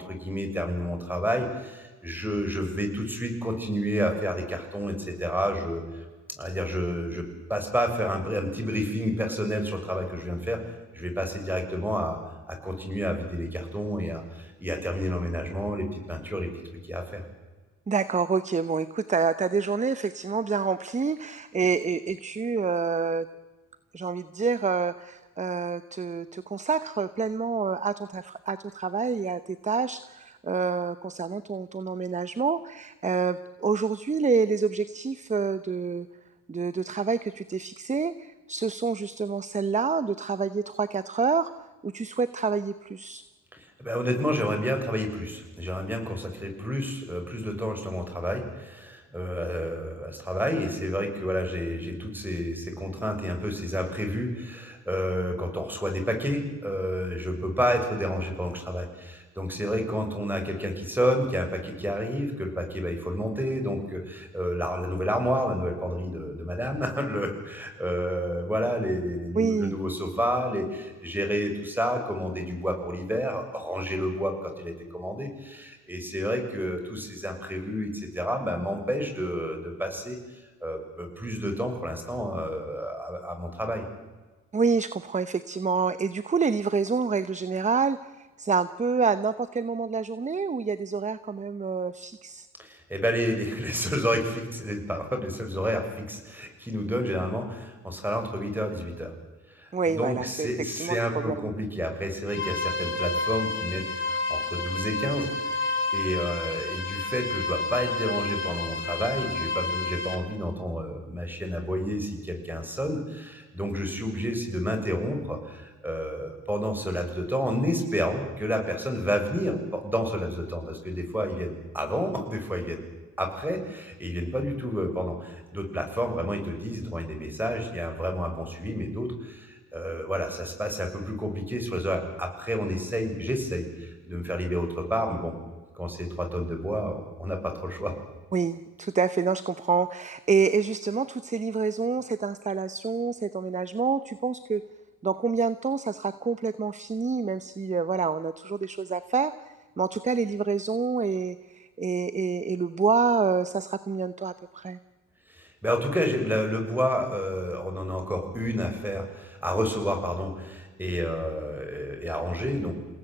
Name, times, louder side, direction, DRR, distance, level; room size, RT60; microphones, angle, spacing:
voice 1, 0.0-6.0 6.4-10.6 10.9-12.2 12.5-16.5 16.8-17.2 43.5-83.8 92.6-99.1 99.5-105.6 105.9-122.8 123.2-135.4 135.7-137.9 155.3-162.7, equal, 5° right, 5 dB, 6.7 m, -30 dB
voice 2, 17.9-23.3 23.9-36.1 36.5-43.2 69.4-69.7 84.5-92.5 99.7-100.5 100.7-101.5 138.3-144.6 145.0-154.8, right 5 dB, 25° right, 15 dB, 0.9 m, -27 dB
sound 1, 102.3-110.1, left 3 dB, 40° left, 6.2 m, -30 dB
29.5 x 18.0 x 9.1 m, 1.3 s
cardioid pair, 90°, 30 cm